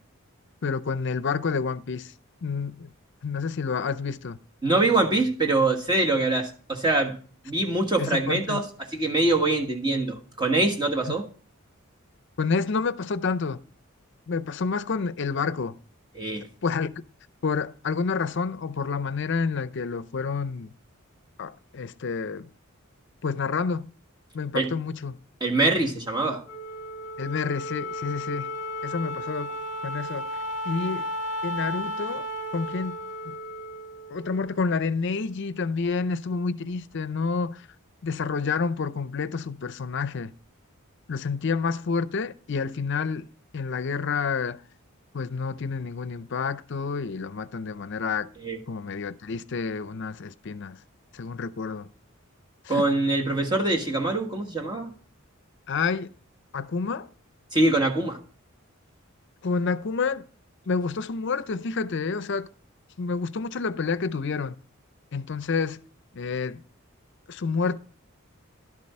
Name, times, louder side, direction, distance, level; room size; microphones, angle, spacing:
voice 1, 0.6-2.1 2.4-2.9 3.2-4.4 7.6-8.6 11.1-11.2 12.4-13.6 14.3-15.8 16.6-17.0 17.4-20.7 21.4-22.5 23.2-23.9 24.3-25.2 27.2-28.5 28.8-29.6 29.8-30.3 30.6-31.1 31.4-32.3 32.5-33.0 33.2-33.4 34.1-37.7 38.0-40.3 41.1-43.3 43.5-44.6 45.1-48.3 48.7-50.8 51.1-51.9 52.6-52.8 55.7-56.1 56.5-57.1 59.4-60.2 60.7-62.5 63.0-64.6 65.1-65.8 66.1-66.6 67.3-67.8, left 5 dB, 55° left, 0.5 m, -29 dB
voice 2, 4.6-7.2 7.4-11.3 16.1-16.5 24.5-24.7 25.4-26.4 48.4-48.6 52.7-54.9 57.5-58.2, right 2 dB, 20° right, 1.4 m, -24 dB
Wind instrument woodwind instrument, 26.4-35.0, left 1 dB, 35° left, 1.3 m, -34 dB
11.5 x 7.5 x 4.3 m
head